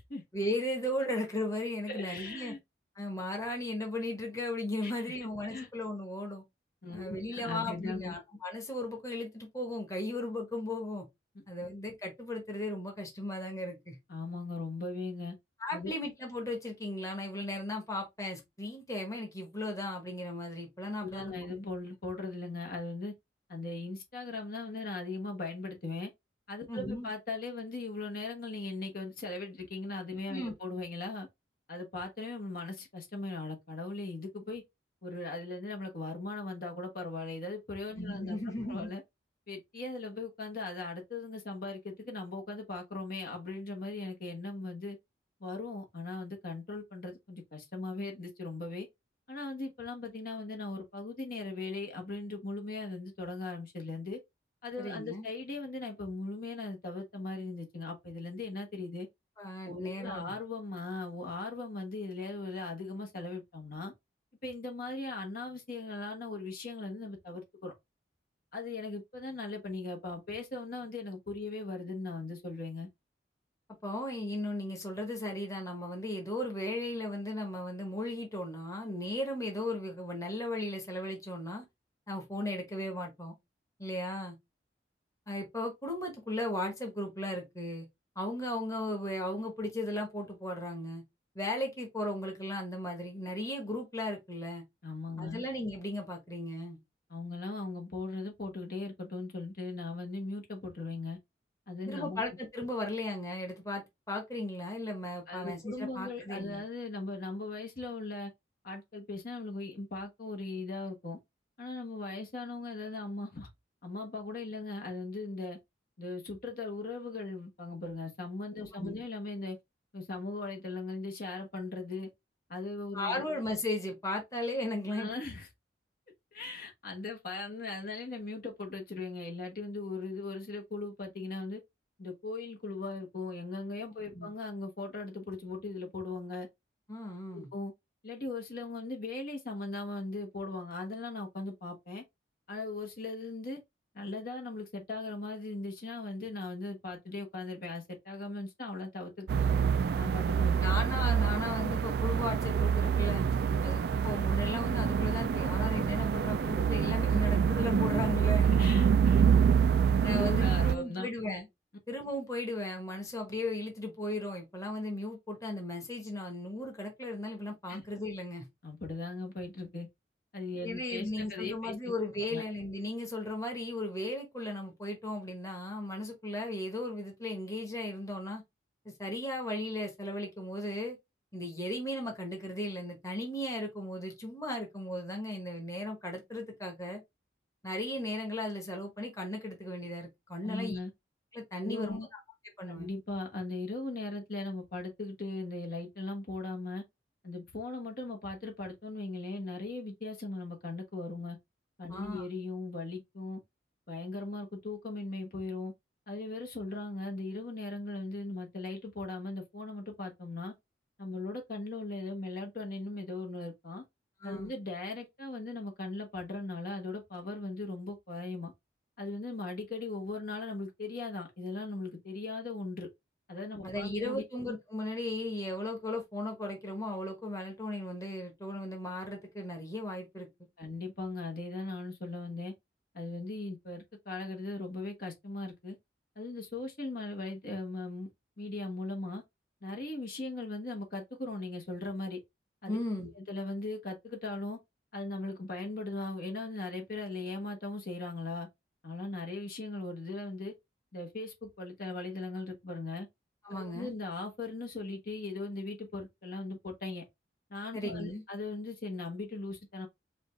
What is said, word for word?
வேற ஏதோ நடக்கிற மாரி எனக்கு நெறைய அ "மாறா! நீ என்ன பண்ணிட்டு இருக்க?" அப்படிங்கிற மாதிரி என் மனசுக்குள்ள ஒண்ணு ஓடும். அ ம். "வெளில வா" அப்படின்னு. அதுதாங்க. ஆனா மனசு ஒரு பக்கம் இழுத்துட்டு போகும். கை ஒரு பக்கம் போகும். ம். அத வந்து கட்டுப்படுத்துறதே ரொம்ப கஷ்டமா தாங்க இருக்கு. ஆமாங்க. ரொம்பவேங்க. ஆப் அது லிமிட்லாம் போட்டு வச்சிருக்கீங்களா? நான் இவ்வளோ நேரம் தான் பார்ப்பேன். ஸ்க்ரீன் டைமே எனக்கு இவ்வளோதான் அப்படிங்கிற மாதிரி. இப்பலாம் நான் அப்படிதாங்க அப்படிதாங்க எதுவும் போட் போடுறது இல்லங்க. அது வந்து அந்த Instagram தான் வந்து நான் அதிகமா பயன்படுத்துவேன். அதுக்குள்ள போய் ம்ஹ்ம். பார்த்தாலே வந்து இவ்வளோ நேரங்கள் நீங்க இன்னைக்கு வந்து செலவிட்டுருக்கீங்கன்னு அதுவே அவைங்க ம். போடுவாய்ங்களா? அத பார்த்தோனே மனசு கஷ்டமாயிரும். அட கடவுளே! இதுக்கு போய் ஒரு அதுலேருந்து நம்மளுக்கு வருமானம் வந்தா கூட பரவால்ல. ஏதாவது பிரயோஜனம் இருந்தா கூட பரவால்ல. வெட்டியா அதில போய் உட்காந்து அத அடுத்தவங்க சம்பாரிக்கிறதுக்கு நம்ம உட்காந்து பார்க்குறோமே! அப்படின்ற மாரி எனக்கு எண்ணம் வந்து வரும். ஆனா வந்து கண்ட்ரோல் பண்றது கொஞ்சம் கஷ்டமாவே இருந்துச்சு ரொம்பவே. ஆனா வந்து இப்பலாம் பார்த்தீங்கன்னா வந்து நான் ஒரு பகுதி நேர வேலை அப்படின்ற முழுமையா அத வந்து தொடங்க ஆரம்பிச்சதுலேருந்து, அது அந்த சரிங்க. சைடே வந்து நான் இப்ப முழுமையா நான் தவிர்த்த மாரி இருந்துச்சுங்க. அப்ப இதுலேருந்து என்ன தெரியுது? ஆ ஒரு இது நேரம். ஆர்வமா ஆர்வம் வந்து எதுலயாவது அதிகமா செலவிட்டோம்னா, இப்ப இந்த மாதிரி அனாவசியங்களான ஒரு விஷயங்கள வந்து நம்ம தவிர்த்துக்கிறோம். அது எனக்கு இப்ப தான் நல்ல இப்ப நீங்க இப்ப பேசவும் தான் வந்து எனக்கு புரியவே வருதுன்னு நான் வந்து சொல்வேங்க. அப்போ இன்னும் நீங்க சொல்றது சரிதான். நம்ம வந்து ஏதோ ஒரு வேலையில வந்து நம்ம வந்து மூழ்கிட்டோம்னா, நேரம் ஏதோ ஒரு வ நல்ல வழியில செலவழிச்சோம்னா, நம்ம ஃபோன் எடுக்கவே மாட்டோம். இல்லையா? அ இப்போ குடும்பத்துக்குள்ள WhatsApp குரூப்லாம் இருக்கு. அவங்க அவங்க வ அவங்க பிடிச்சதெல்லாம் போட்டு போடுறாங்க. வேலைக்கு போறவங்களுக்கெல்லாம் அந்த மாதிரி நெறைய குரூப்லாம் இருக்குல்ல. ஆமாங்க. அதெல்லாம் நீங்க எப்படிங்க பார்க்குறீங்க? அவங்கலாம் அவங்க போடுறத போட்டுக்கிட்டே இருக்கட்டும்னு சொல்லிட்டு நான் வந்து மியூட்ல போட்டுருவேங்க. அது திரும்ப நமக்கு பழக்கம் திரும்ப வரலையாங்க? எடுத்து பாத்து பார்க்குறீங்களா? இல்ல மெ ப அது மெசேஜ்லாம் குடும்பங்கள் பார்க்குறதே இல்லையா? அதாவது நம்ம நம்ம வயசுல உள்ள ஆட்கள் பேசினா நம்மளுக்கு பார்க்க ஒரு இதா இருக்கும். ஆனா நம்ம வயசானவங்க அதாவது அம்மா, அப்பா அம்மா, அப்பா கூட இல்லங்க. அது வந்து இந்த இந்த சுற்றத்தார் உறவுகள் இருப்பாங்க பாருங்க. சம்மந்தம் ம். சம்மந்தமே இல்லாம இந்த சமூக வலைதளங்கள் இந்த ஷேர் பண்றது. அது ஒரு ஃபார்வர்ட் மெசேஜ் பார்த்தாலே எனக்கெல்லாம் ஆ அந்த ஃபன் அதனாலயே நான் மியூட்ட போட்டு வச்சுருவேங்க. இல்லாட்டி வந்து ஒரு இது ஒரு சில குழு பார்த்தீங்கன்னா வந்து, இந்த கோயில் குழுவா இருக்கும். எங்கெங்கேயோ ம். போயிருப்பாங்க. அங்க ஃபோட்டோ எடுத்து புடிச்சு போட்டு இதில போடுவாங்க. ம், ம். இருக்கும். இல்லாட்டி ஒரு சிலவங்க வந்து வேலை சம்மந்தமா வந்து போடுவாங்க. அதெல்லாம் நான் உட்காந்து பார்ப்பேன். ஆனா ஒரு சிலது வந்து நல்லதா நம்மளுக்கு செட் ஆகுற மாதிரி இருந்துச்சுன்னா வந்து நான் வந்து பார்த்துட்டே உட்காந்துருப்பேன். அது செட் ஆகாம இருந்துச்சுன்னா அவ்வளோதான் தவிர்த்துட்டு நான் பாட்டுக்கு நானா நானா வந்து இப்போ குழு வாட்ஸ்அப் குரூப் இருக்குல்ல. அது இப்போ முன்னெல்லாம் வந்து அதுக்குள்ள தான் இருக்கு. யார் யார் என்னென்ன பண்றா குரூப்ல எல்லாம் நடக்கிறதெல்லாம் போடுறாங்கல்ல. நான் வந்து குடுக்க திரும்பவும் ஆர்வம் தான். போயிடுவேன். திரும்பவும் போயிடுவேன். மனசு அப்படியே இழுத்துட்டு போயிரும். இப்பலாம் வந்து மியூட் போட்டு அந்த மெசேஜ் நான் நூறு கணக்குல இருந்தாலும் இப்பலாம் பார்க்குறதே இல்லங்க. அப்படிதாங்க போயிட்டுருக்கு. அது என் ஏன்னா இது பேசின நீங்க கதையே சொல்ற மாதிரி பேசிட்டு ஒரு இருப்பாங்க. வேலை இந்த நீங்க சொல்ற மாரி ஒரு வேலைக்குள்ள நம்ம போயிட்டோம் அப்படின்னா, மனசுக்குள்ள ஏதோ ஒரு விதத்துல எங்கேஜா இருந்தோம்னா, சரியா வழியில செலவழிக்கும்போது, இந்த எதையுமே நம்ம கண்டுக்கிறதே இல்ல. இந்த தனிமையா இருக்கும்போது, சும்மா இருக்கும்போது தாங்க இந்த நேரம் கடத்துறதுக்காக நெறைய நேரங்கள அதில செலவு பண்ணி கண்ணுக்கு எடுத்துக்க வேண்டியதா இருக்கு. கண்ணெல்லாம் ஆமாங்க. ஈ தண்ணி அதுவும் வரும்போது நான் அப்படியே பண்ணுவேன். கண்டிப்பா. அந்த இரவு நேரத்தில நம்ம படுத்துக்கிட்டு, இந்த லைட்டெல்லாம் போடாம, அந்த ஃபோன மட்டும் நம்ம பார்த்துட்டு படுத்தோம்னு வைங்களேன், நெறைய வித்தியாசங்கள் நம்ம கண்ணுக்கு வருங்க. கண்ணு ஆ. எரியும், வலிக்கும், பயங்கரமா இருக்கும். தூக்கமின்மை போயிரும். அதில வேற சொல்றாங்க, அந்த இரவு நேரங்கள்ல வந்து மத்த லைட்டு போடாம இந்த ஃபோன மட்டும் பார்த்தோம்னா, நம்மளோட கண்ல உள்ள ஏதோ மெலாட்டோனின்னும் ஏதோ ஒண்ணு இருக்காம். ஆ. அது வந்து டைரக்ட்டா வந்து நம்ம கண்ல படுறனால, அதோட பவர் வந்து ரொம்ப குறையுமாம். அது வந்து நம்ம அடிக்கடி ஒவ்வொரு நாளும் நம்மளுக்கு தெரியாதாம். இதெல்லாம் நம்மளுக்கு தெரியாத ஒன்று. அதாவது நம்ம அதான் இரவு பார்க்கக்கூடிய தூங்குறதுக்கு முன்னாடி எவ்வளோக்கு எவ்வளோ ஃபோன குறைக்கிறோமோ, அவ்வளோக்கும் மெலட்டோனின் வந்து டோன் வந்து மாறுறதுக்கு நெறைய வாய்ப்பு இருக்கு. கண்டிப்பாங்க. அதேதான் நானும் சொல்ல வந்தேன். அது வந்து இப்ப இருக்க காலகட்டத்தில ரொம்பவே கஷ்டமா இருக்கு. அதுவும் இந்த சோஷியல் ம வலைத்த ம மீடியா மூலமா நெறைய விஷயங்கள் வந்து நம்ம கத்துக்குறோம் நீங்க சொல்ற மாரி. அதே ம். சமயத்தில வந்து கத்துக்கிட்டாலும், அது நம்மளுக்கு பயன்படுதா? ஏன்னா வந்து நெறைய பேர் அதில ஏமாத்தவும் செய்றாங்களா? நான்லாம் நெறைய விஷயங்கள் ஒரு இதில வந்து இந்த Facebook வலைத்தள வலைதளங்கள் இருக்கு பாருங்க. அது ஆமாங்க. வந்து இந்த ஆஃபர்ன்னு சொல்லிட்டு ஏதோ இந்த வீட்டு பொருட்கள்லாம் வந்து போட்டாய்ங்க. நானும் சரிங்க. அது அத வந்து சரி நம்பிட்டு லூசுத்தனமா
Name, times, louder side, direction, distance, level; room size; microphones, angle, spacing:
voice 1, 0.3-2.6 3.0-6.4 6.9-11.1 11.5-14.0 15.6-21.3 26.7-27.1 30.3-30.5 38.0-38.9 54.8-55.3 59.4-60.3 73.8-81.6 82.1-83.3 83.8-84.3 85.3-87.9 88.2-91.0 91.3-94.6 95.2-96.8 101.9-106.6 118.6-119.0 122.9-125.1 134.1-134.3 136.9-137.5 149.3-149.8 150.6-153.2 153.6-158.6 160.0-161.5 161.9-168.4 170.6-178.4 178.8-181.0 181.3-187.0 187.6-190.8 191.3-192.0 192.6-192.9 201.9-202.2 214.2-214.5 223.6-230.3 242.7-243.1 253.4-253.9 257.7-258.2, left 1 dB, 20° left, 1.2 m, -36 dB
voice 2, 1.9-2.6 4.8-5.7 6.8-8.1 11.3-11.4 14.1-15.3 15.7-15.9 21.0-23.1 23.5-26.1 26.5-31.3 31.7-34.6 35.0-38.4 38.7-39.0 39.5-45.0 45.4-48.9 49.3-54.2 54.6-59.1 59.6-63.9 64.4-67.7 68.5-72.9 94.8-95.4 97.1-101.2 101.7-102.2 105.3-108.3 108.6-111.2 111.6-113.5 113.8-115.6 116.0-119.6 119.9-122.1 122.5-123.2 124.9-125.5 126.3-131.6 132.0-136.5 137.3-137.7 138.0-142.0 142.5-143.6 143.9-149.3 149.9-150.9 153.5-153.7 157.1-157.2 158.4-159.2 160.1-161.1 167.7-167.8 168.6-169.9 170.3-171.9 172.3-172.4 190.4-190.9 191.6-192.1 192.7-196.8 197.2-201.4 201.8-203.4 203.9-205.7 206.1-210.5 211.0-213.8 214.2-218.5 219.0-222.9 223.3-224.2 230.6-232.5 232.9-235.8 236.2-238.1 238.4-239.2 239.6-242.2 242.6-242.8 243.1-244.6 244.9-248.5 248.8-250.5 250.9-253.1 253.5-257.0 257.5-259.9, left 3 dB, 55° left, 1.2 m, -39 dB
sound 1, 149.3-160.7, right 7 dB, 65° right, 0.3 m, -26 dB
5.0 x 2.5 x 3.4 m
head